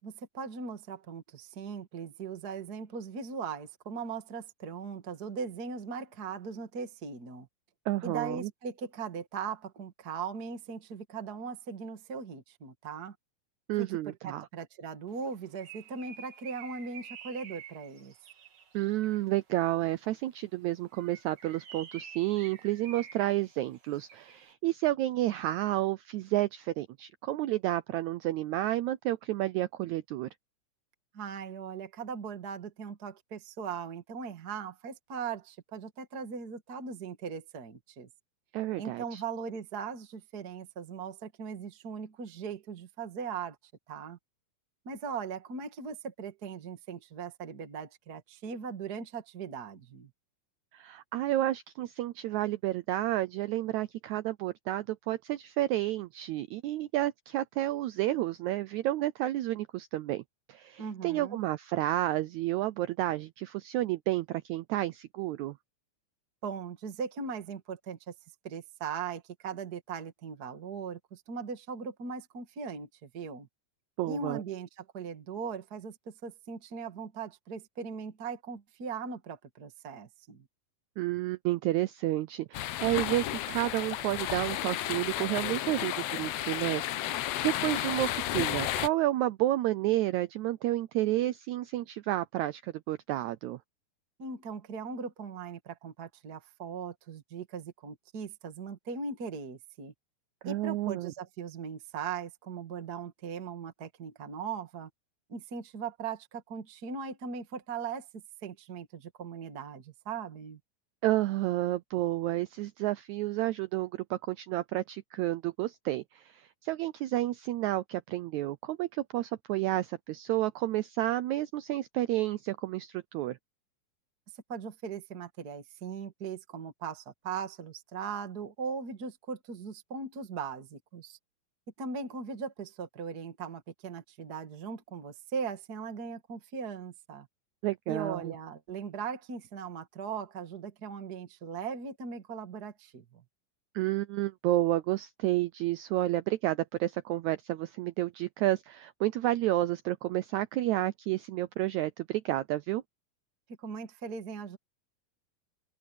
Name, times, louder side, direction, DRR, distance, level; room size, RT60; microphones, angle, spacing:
voice 1, 0.0-7.5 8.0-13.2 13.8-18.1 31.1-38.1 38.8-43.6 43.9-44.2 44.9-50.1 60.8-61.4 66.4-68.1 68.4-73.5 74.1-80.5 94.2-99.9 100.4-104.9 105.3-110.6 124.5-131.2 131.8-137.3 137.9-143.2 153.6-154.6, right 6 dB, 35° right, 1.9 m, -39 dB
voice 2, 7.9-8.5 13.7-14.4 18.7-30.3 38.5-39.2 50.7-60.2 60.5-65.6 74.0-74.4 81.0-93.6 100.4-101.1 111.0-123.4 137.6-138.3 143.7-152.8, right 15 dB, 90° right, 1.6 m, -30 dB
Bird, 15.2-19.3 20.9-24.4, right 7 dB, 70° right, 4.6 m, -49 dB
sound 1, 82.5-88.9, left 13 dB, 90° left, 1.5 m, -33 dB
open air
omnidirectional pair, 4.0 m